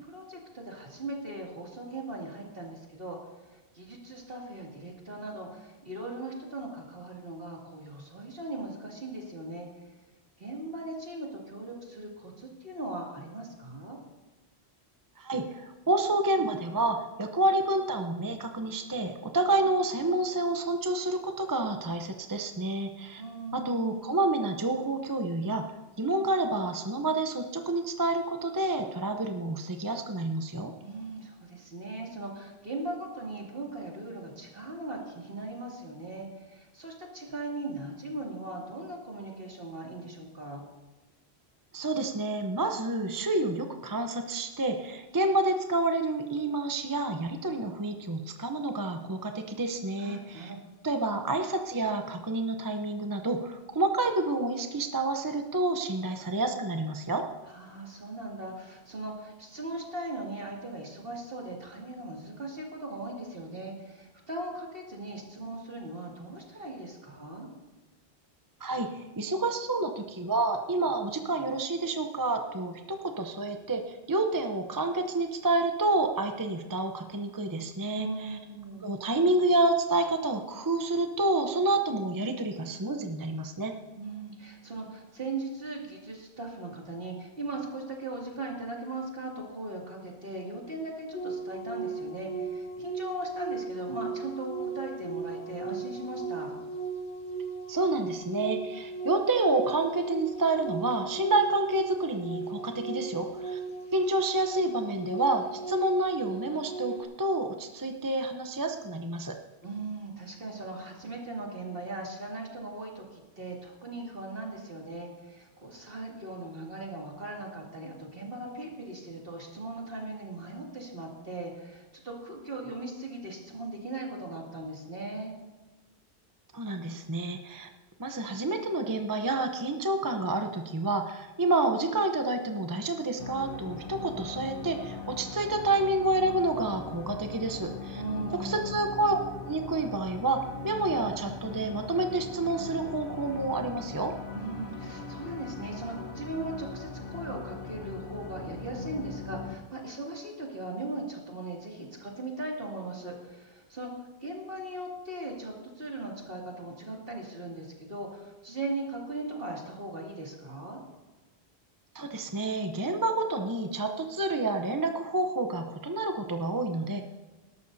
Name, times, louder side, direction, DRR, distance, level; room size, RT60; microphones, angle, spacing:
voice 1, 0.0-3.2 3.5-9.7 10.4-14.0 23.2-24.1 30.8-40.6 50.0-50.6 50.8-51.3 57.5-67.5 77.9-78.9 83.9-96.5 109.6-125.3 137.9-138.7 144.3-160.8, right 2 dB, 60° right, -1 dB, 2.7 m, -39 dB
voice 2, 15.2-23.2 23.5-25.6 26.0-30.7 41.7-50.5 50.8-57.3 68.6-78.4 78.8-83.7 97.7-103.6 103.9-109.4 126.5-127.7 128.0-138.0 138.4-139.2 139.5-144.1 161.9-167.0, right 2 dB, 20° right, 5 dB, 0.7 m, -29 dB
sound 1, 91.1-107.0, right 5 dB, 70° left, 3.7 m, -37 dB
sound 2, 133.2-149.5, left 4 dB, 55° left, 1.3 m, -40 dB
20.0 x 12.0 x 2.7 m, 1.2 s
omnidirectional pair, 1.1 m